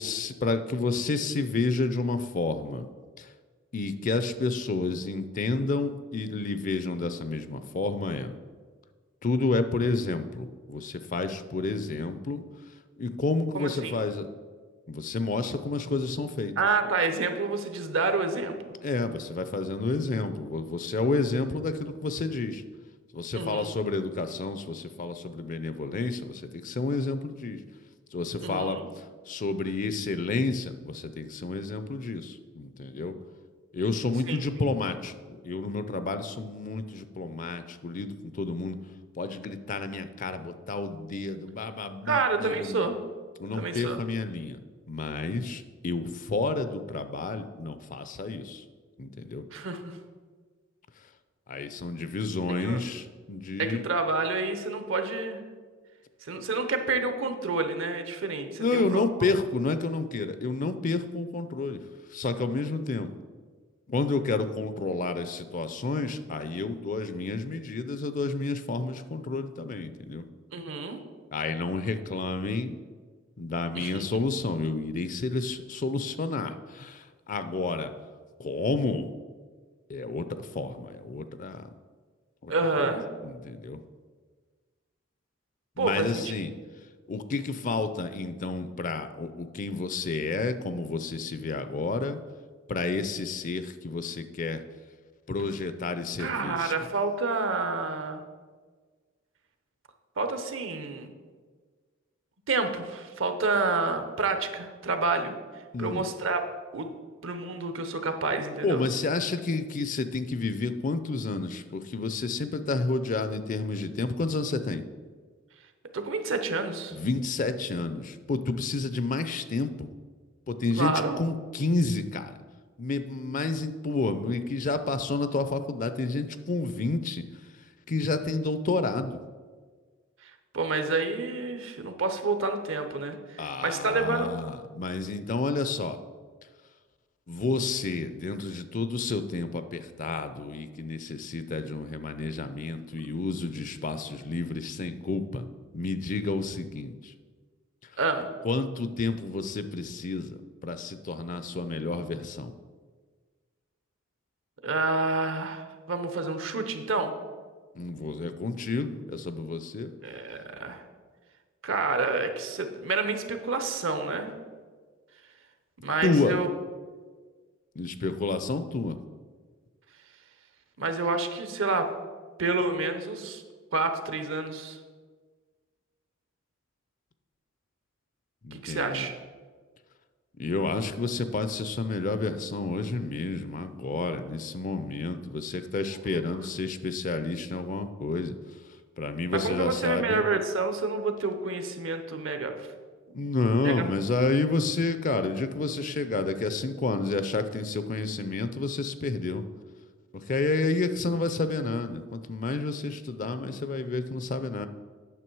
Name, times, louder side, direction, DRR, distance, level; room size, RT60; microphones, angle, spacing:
voice 1, 0.0-2.9 3.2-3.3 3.7-8.3 9.2-12.4 13.0-14.3 14.9-16.5 18.8-22.6 23.1-27.6 28.1-33.1 33.7-38.8 39.2-42.9 43.4-44.6 44.9-48.6 49.0-49.4 51.5-53.9 58.6-61.8 62.1-63.1 63.9-70.3 71.3-72.8 73.4-77.9 78.4-79.1 79.9-81.7 82.4-82.5 82.8-82.9 83.2-83.8 85.8-86.5 87.1-92.2 92.7-94.6 95.3-96.9 105.7-106.1 108.6-114.8 116.9-119.9 120.5-122.3 122.8-127.2 127.9-129.2 133.4-136.0 137.3-145.4 145.7-147.1 148.4-152.5 157.7-160.0 166.0-166.4 167.8-169.0 178.4-179.1 180.4-188.4 189.0-190.3 193.1-199.4 200.1-204.7, left 3 dB, 40° left, 12 dB, 0.5 m, -30 dB
voice 2, 13.5-13.9 16.6-18.8 23.3-23.7 28.4-28.9 34.3-34.4 42.1-43.0 43.6-44.0 49.5-50.0 52.6-52.8 53.6-55.4 56.2-59.0 70.5-71.0 73.7-74.2 82.5-83.1 85.8-86.3 96.2-98.2 100.2-101.1 102.5-105.4 105.8-106.4 106.7-106.9 107.2-108.8 115.9-117.0 120.8-121.2 130.2-134.3 148.0-148.3 154.6-157.1 160.0-160.8 161.6-164.3 165.8-166.5 170.8-171.9 172.4-173.4 173.7-174.8 178.5-179.1 186.0-186.2 189.3-192.7 193.6-193.7, right 3 dB, 70° right, 8 dB, 0.8 m, -29 dB
9.1 x 6.4 x 4.6 m, 1.5 s
head